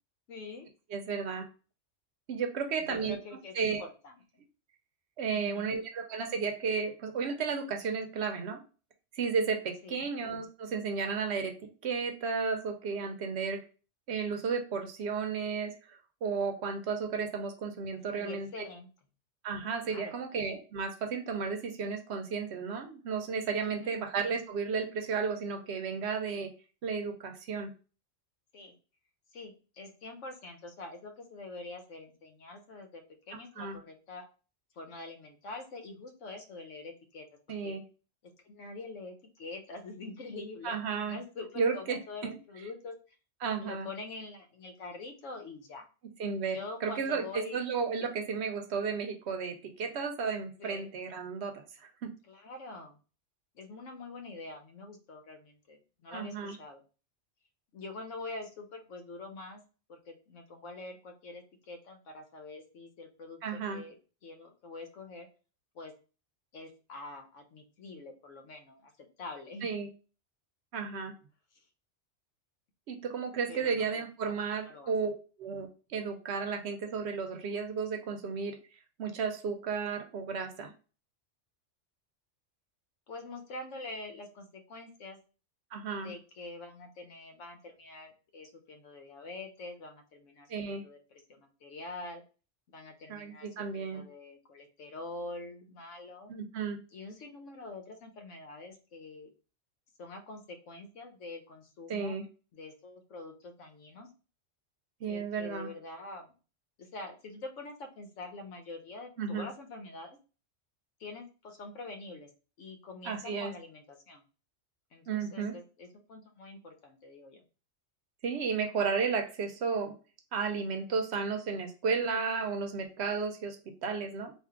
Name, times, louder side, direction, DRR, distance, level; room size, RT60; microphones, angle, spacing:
voice 1, 0.3-0.7 2.8-4.2 5.3-5.8 9.8-10.1 18.1-18.9 19.8-20.2 23.7-23.9 28.5-28.7 29.3-34.3 34.7-37.7 38.4-43.2 43.6-45.8 46.5-47.6 48.0-48.1 50.6-50.9 52.3-53.0 53.5-56.8 57.7-59.6 59.9-65.3 65.7-65.9 66.5-69.7 71.5-71.6 73.5-74.9 83.1-85.2 85.9-92.2 92.7-93.5 93.7-96.3 96.9-99.3 100.0-102.2 102.5-104.1 105.1-106.3 106.8-110.2 111.0-112.3 112.6-114.2 114.9-117.4, left 3 dB, 80° left, 5 dB, 1.1 m, -45 dB
voice 2, 0.9-1.5 2.3-3.2 3.6-3.8 5.2-8.6 9.1-11.5 11.8-13.6 14.1-18.5 19.4-26.5 26.8-27.7 33.6-33.8 37.5-37.8 40.6-41.2 41.6-42.0 43.4-43.9 46.2-47.2 47.5-52.1 56.1-56.5 63.4-63.8 69.6-69.9 70.7-71.1 72.9-75.1 75.4-78.6 79.0-80.7 85.7-86.1 90.5-90.8 93.1-94.0 96.3-96.8 101.9-102.2 105.0-105.7 109.2-109.5 113.1-113.5 115.1-115.5 118.2-119.9 120.3-123.6 123.8-124.3, right 5 dB, 65° right, 6 dB, 0.9 m, -33 dB
3.5 x 2.5 x 3.5 m, 0.35 s
omnidirectional pair, 1.3 m